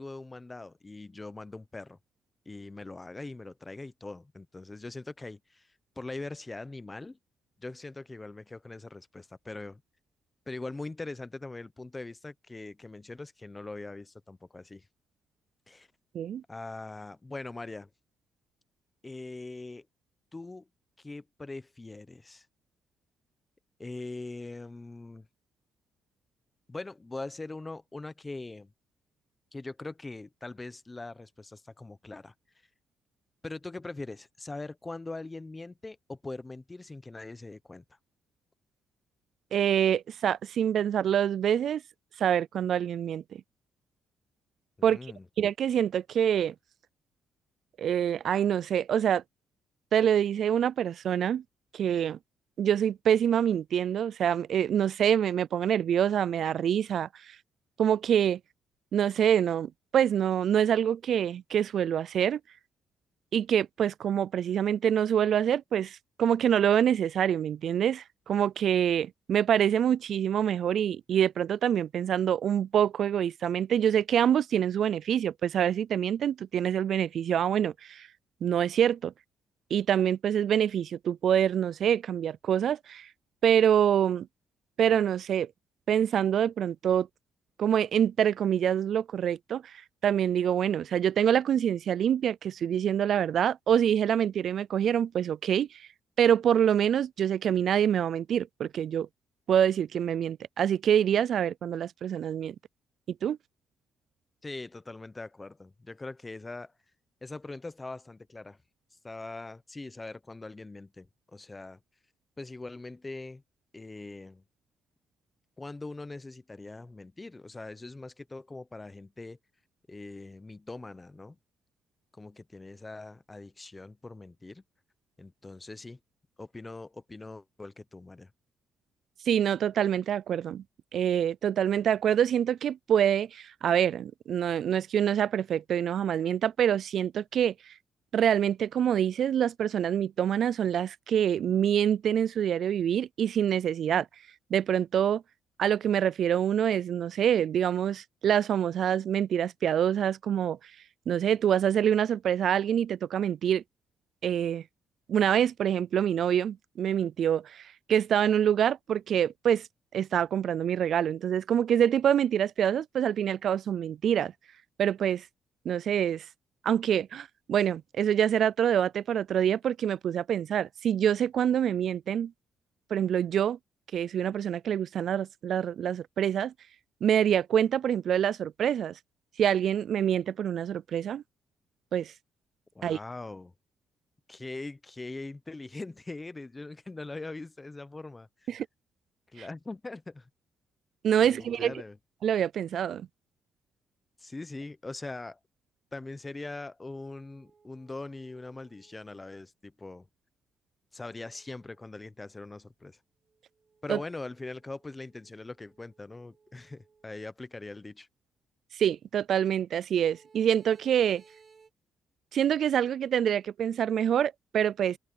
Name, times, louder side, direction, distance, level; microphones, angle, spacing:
voice 1, 0.0-2.0 2.5-5.7 6.0-7.2 7.6-9.8 10.5-14.9 15.7-15.9 16.5-17.9 19.0-19.9 20.3-20.7 21.0-22.5 23.8-25.3 26.7-28.7 29.5-32.3 33.4-37.8 44.8-45.3 104.4-106.7 107.2-108.6 109.0-111.8 112.4-113.4 113.7-114.4 115.6-119.4 119.9-121.4 122.1-124.6 125.2-126.0 126.4-128.3 182.7-183.5 184.3-188.5 189.3-190.3 191.2-192.0 194.2-195.4 195.9-200.1 200.9-203.0 203.8-208.1, left 2 dB, 20° left, 1.0 m, -42 dB
voice 2, 39.5-41.8 42.2-43.2 44.8-45.0 45.4-46.5 47.8-49.2 49.9-51.4 51.7-52.2 52.6-57.1 57.8-58.4 58.9-62.4 63.3-78.1 78.4-79.1 79.7-83.1 83.4-84.3 84.8-85.5 85.9-87.1 87.6-95.7 96.2-99.1 99.5-102.5 103.2-103.4 129.3-130.6 130.9-137.5 138.1-144.1 144.5-145.2 145.6-150.6 151.1-153.6 154.2-154.6 155.1-159.7 159.9-164.3 164.8-165.3 165.7-166.3 166.6-172.3 172.9-173.6 173.9-176.5 177.0-178.9 179.4-181.2 181.9-182.1 182.8-183.0 188.5-188.7 191.0-191.7 192.2-193.1 203.9-204.0 208.8-211.2 212.3-215.0, right 9 dB, 65° right, 0.3 m, -26 dB
sound 1, 196.9-199.4 201.0-202.0 203.2-207.3 210.0-211.7, right 5 dB, 35° right, 2.6 m, -62 dB
cardioid pair, 90°, 0 cm